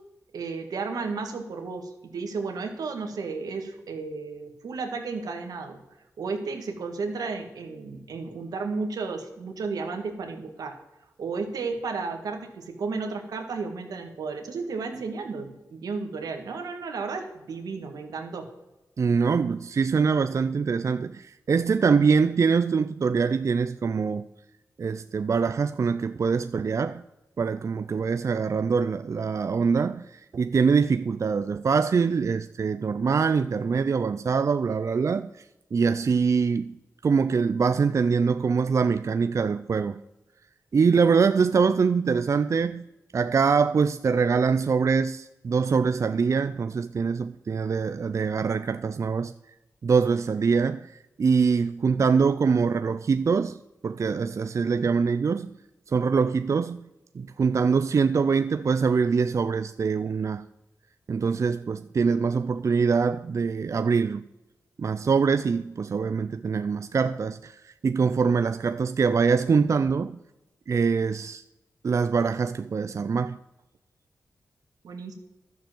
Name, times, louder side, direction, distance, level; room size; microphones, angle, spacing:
voice 1, 0.3-5.8 6.2-10.8 11.2-18.5 74.8-75.1, right 4 dB, 90° right, 1.7 m, -33 dB
voice 2, 19.0-24.3 24.8-27.0 27.4-35.4 35.7-36.7 37.0-40.0 40.7-42.8 43.1-49.3 49.8-50.9 51.2-53.6 53.8-55.5 55.9-56.8 57.1-60.5 61.1-64.3 64.8-70.2 70.7-71.4 71.8-73.4, right 5 dB, 55° right, 0.4 m, -24 dB
12.0 x 7.1 x 7.8 m
cardioid pair, 55°, 6 cm